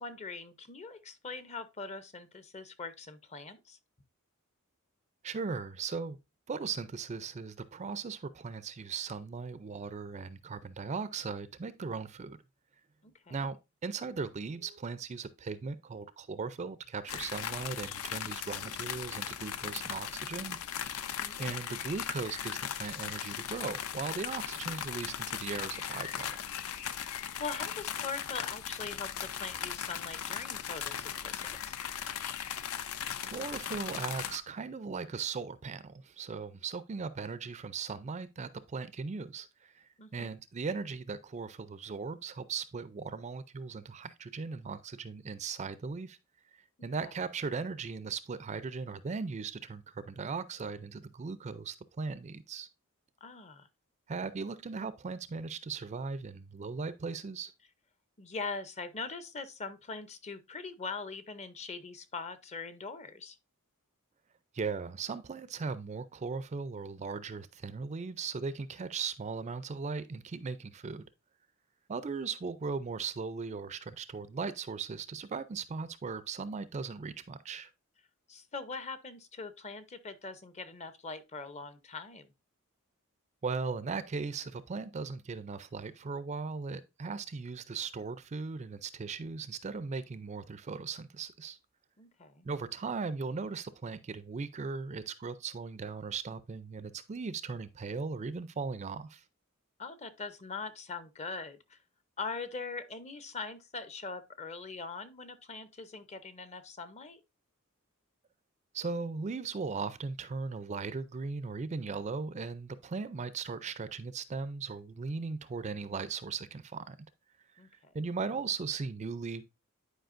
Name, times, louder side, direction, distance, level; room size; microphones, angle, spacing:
voice 1, 0.0-3.8 13.0-13.4 21.0-21.4 27.4-31.7 40.0-40.3 46.8-47.1 53.2-53.7 58.2-63.4 78.3-82.3 92.0-92.5 99.8-101.8 102.2-107.2 117.6-117.9, left 4 dB, 30° left, 0.6 m, -42 dB
voice 2, 5.2-6.2 6.5-12.4 13.3-13.6 13.8-26.3 33.2-46.2 46.8-52.7 54.1-57.5 64.5-71.1 71.9-77.7 83.4-91.6 92.4-99.2 108.7-117.0 117.9-119.4, right 4 dB, 30° right, 0.4 m, -38 dB
sound 1, 17.1-34.4, left 9 dB, 70° left, 0.5 m, -38 dB
10.5 x 4.9 x 2.5 m
head